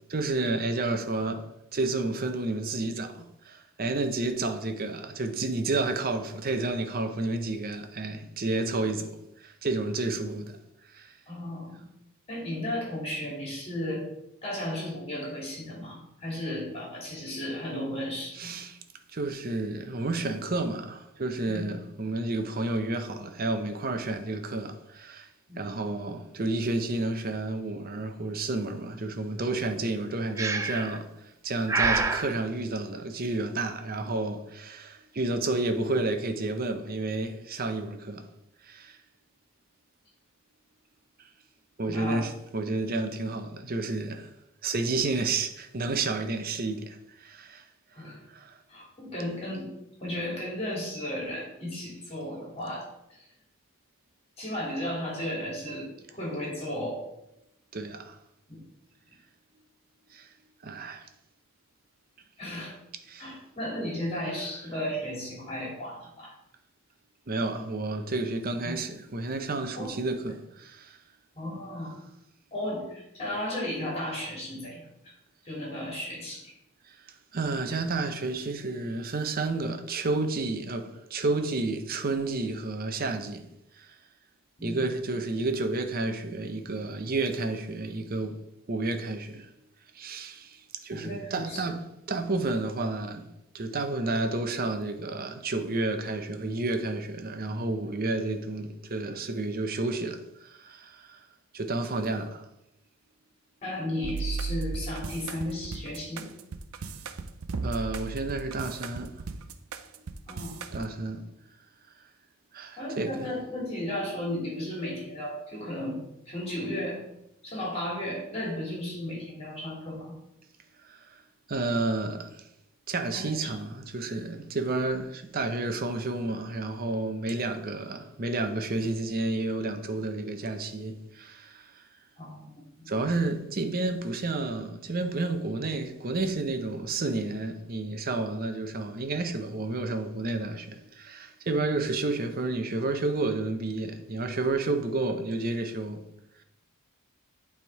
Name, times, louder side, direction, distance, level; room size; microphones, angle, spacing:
voice 1, 0.1-1.4 1.7-10.5 10.9-11.1 18.3-18.8 19.1-25.3 25.6-31.1 31.4-38.2 38.7-39.0 41.8-44.3 44.6-47.6 48.3-48.5 57.7-58.2 60.1-60.3 60.6-61.1 63.1-63.3 67.3-71.0 77.3-83.4 83.8-83.9 84.6-88.4 88.7-89.5 89.9-91.8 92.1-93.3 93.5-101.2 101.5-102.4 107.6-109.1 110.7-111.3 112.5-113.3 120.9-121.0 121.5-122.4 122.9-131.7 132.9-146.0, right 2 dB, 45° right, 0.7 m, -31 dB
voice 2, 11.3-11.7 12.3-14.1 14.4-18.5 21.5-21.6 25.5-25.6 41.9-42.3 47.9-48.2 48.7-49.7 50.0-53.3 54.4-57.0 58.5-58.6 62.4-62.8 63.2-66.3 68.6-68.8 69.7-69.9 71.3-71.9 72.5-75.1 75.4-76.5 84.6-84.9 90.9-91.7 103.6-106.3 110.3-110.6 112.8-117.0 117.4-120.2 123.1-123.5 132.2-132.5 132.8-132.9, left 1 dB, 30° left, 2.7 m, -34 dB
Breathing, 30.4-31.0 31.7-32.3, right 3 dB, 15° right, 0.4 m, -26 dB
sound 1, 104.0-110.9, right 4 dB, 80° right, 0.5 m, -35 dB
8.8 x 3.6 x 4.6 m
head